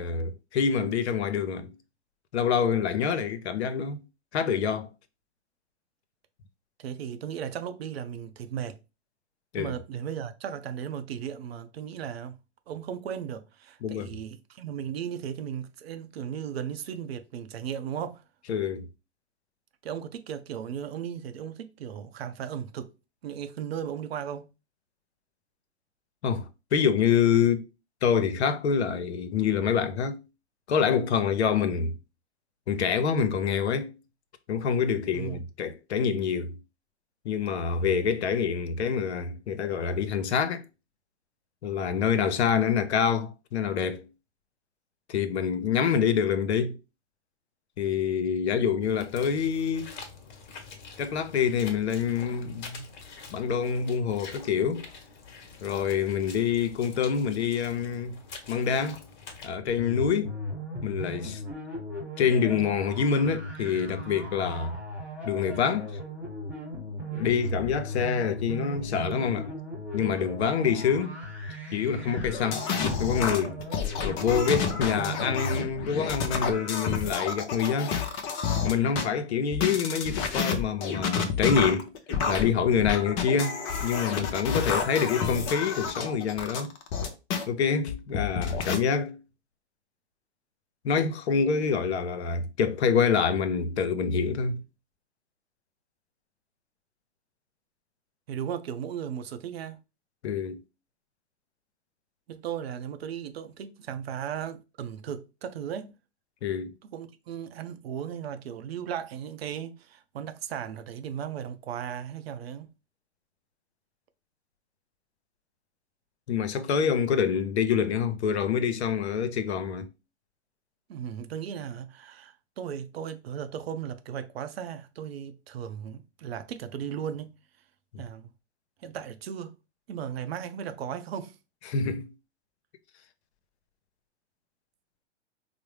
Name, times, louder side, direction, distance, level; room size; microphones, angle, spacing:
voice 1, 0.0-1.7 2.3-4.0 4.3-4.9 9.5-9.7 13.8-14.1 18.5-18.9 26.2-27.7 28.0-30.2 30.7-32.0 32.7-34.0 34.5-36.6 37.2-40.6 41.6-44.1 45.1-46.8 47.8-50.0 51.0-52.8 53.3-54.8 55.6-58.2 58.5-59.0 59.4-60.4 60.8-61.4 62.2-64.7 65.3-66.0 67.1-69.5 69.9-71.2 71.7-72.7 73.0-73.6 74.0-78.0 78.6-81.9 82.3-86.7 87.5-89.2 90.8-94.6 100.2-100.6 106.4-106.7 116.3-119.9 131.7-132.1, left 7 dB, 70° left, 0.7 m, -26 dB
voice 2, 6.8-8.8 9.6-12.4 12.7-18.2 19.8-22.9 23.2-24.5 35.1-35.4 98.3-99.8 102.3-105.9 106.8-112.7 120.9-127.4 128.0-128.3 128.8-129.6 129.9-131.4, right 8 dB, 60° right, 0.6 m, -36 dB
sound 1, 48.8-59.5, left 4 dB, 45° left, 1.0 m, -46 dB
sound 2, 59.7-75.7, equal, 5° right, 1.1 m, -37 dB
sound 3, 72.2-79.0 79.5-87.4 87.9-88.8, left 6 dB, 25° left, 0.5 m, -30 dB
4.7 x 2.0 x 3.2 m
hypercardioid pair, 120°, 35 cm